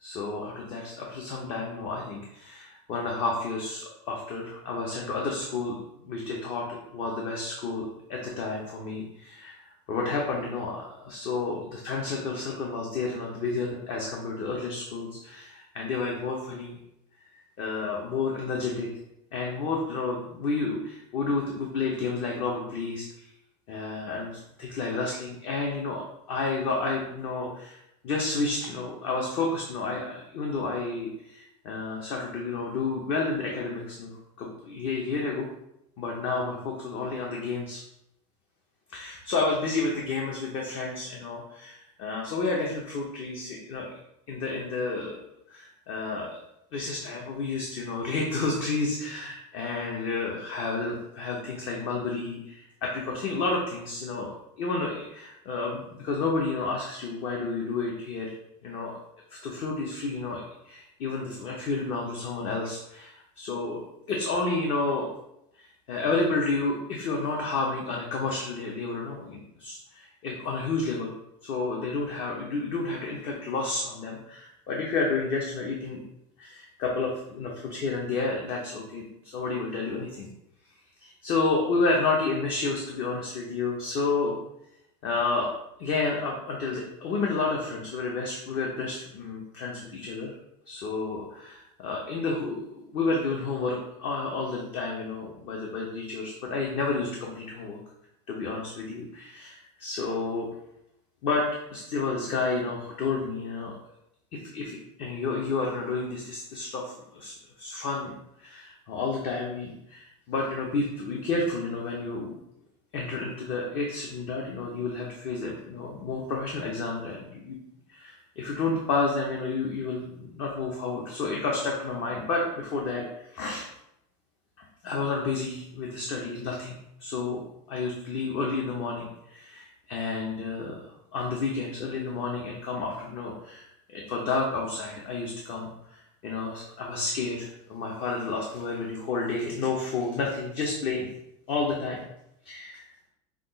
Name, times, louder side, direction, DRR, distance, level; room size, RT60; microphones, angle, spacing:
voice 1, 0.0-16.8 17.2-17.3 17.6-18.9 19.3-23.3 23.7-27.8 28.0-35.5 36.0-37.8 38.9-43.9 44.3-45.2 45.5-46.4 46.7-58.3 58.6-59.0 59.4-63.8 64.1-65.1 65.5-71.1 71.4-76.0 76.4-80.3 81.0-84.4 85.0-85.5 85.8-90.3 90.7-97.8 98.3-100.5 101.2-103.7 104.4-112.3 112.9-117.6 117.9-123.7 124.6-141.1 141.5-142.1 142.4-142.9, left 3 dB, 35° left, -1 dB, 0.6 m, -31 dB
5.8 x 2.3 x 3.8 m, 0.80 s
supercardioid pair, 175°, 16 cm